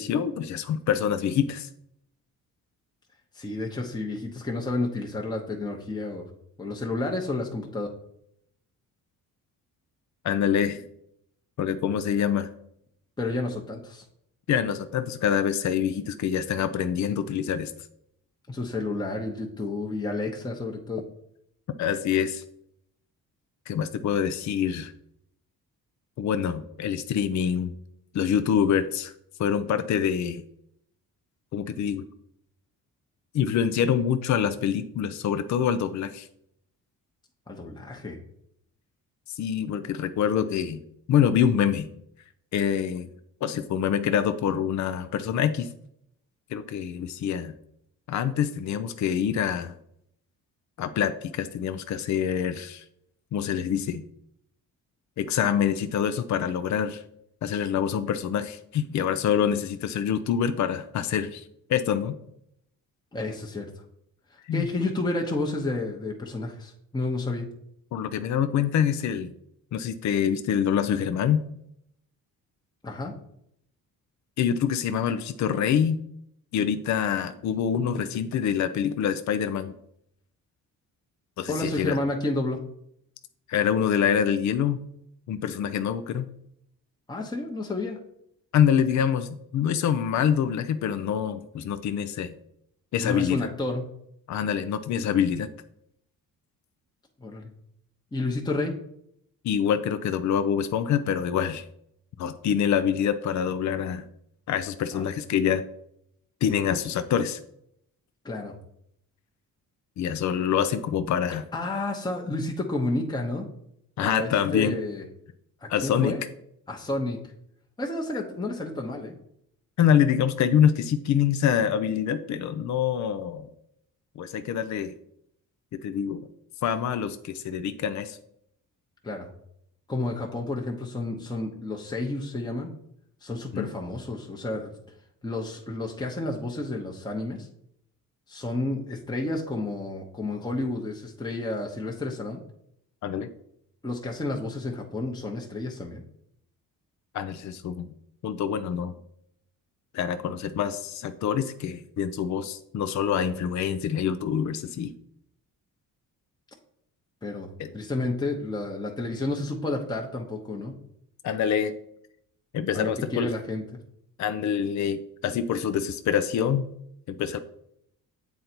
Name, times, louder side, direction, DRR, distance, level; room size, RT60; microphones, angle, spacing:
voice 1, 0.0-1.7 10.2-10.8 11.6-12.5 14.5-17.7 21.8-22.4 23.7-24.9 26.2-27.7 28.1-29.1 29.4-30.4 31.5-32.1 33.3-36.3 39.3-40.8 41.1-41.9 42.5-43.1 43.4-45.7 46.5-47.5 48.1-49.7 50.8-52.8 53.3-54.0 55.2-57.0 57.4-61.4 61.7-62.2 64.4-64.7 67.9-69.3 69.7-71.4 74.4-76.0 76.5-79.7 81.4-82.0 83.5-84.8 85.3-86.3 88.5-92.4 92.9-93.5 94.3-95.5 99.4-101.6 102.2-104.0 104.5-105.6 106.4-107.4 110.0-111.5 114.0-114.8 115.7-116.1 119.8-123.5 124.2-124.9 125.8-126.2 126.6-128.2 133.5-133.7 143.0-143.3 147.1-147.9 148.2-149.0 149.9-154.9 157.6-157.7 161.2-161.8 162.5-163.3 164.2-166.7 167.2-167.4, left 8 dB, 55° left, 10 dB, 0.5 m, -25 dB
voice 2, 3.3-6.3 6.6-7.9 13.2-14.0 18.5-21.0 37.5-38.2 63.1-63.7 64.3-67.5 72.8-73.1 77.9-78.0 81.5-82.6 87.1-88.0 93.0-93.8 97.2-97.5 98.1-98.7 104.9-105.0 108.2-108.5 111.5-113.5 114.0-115.0 115.6-116.2 116.7-117.2 117.8-119.1 129.0-129.3 129.9-132.7 133.2-134.7 135.2-137.5 138.3-142.4 143.8-146.0 157.2-160.7 162.7-163.6, left 2 dB, 10° left, 0 dB, 0.9 m, -31 dB
8.0 x 4.0 x 4.4 m, 0.74 s
cardioid pair, 100°, 34 cm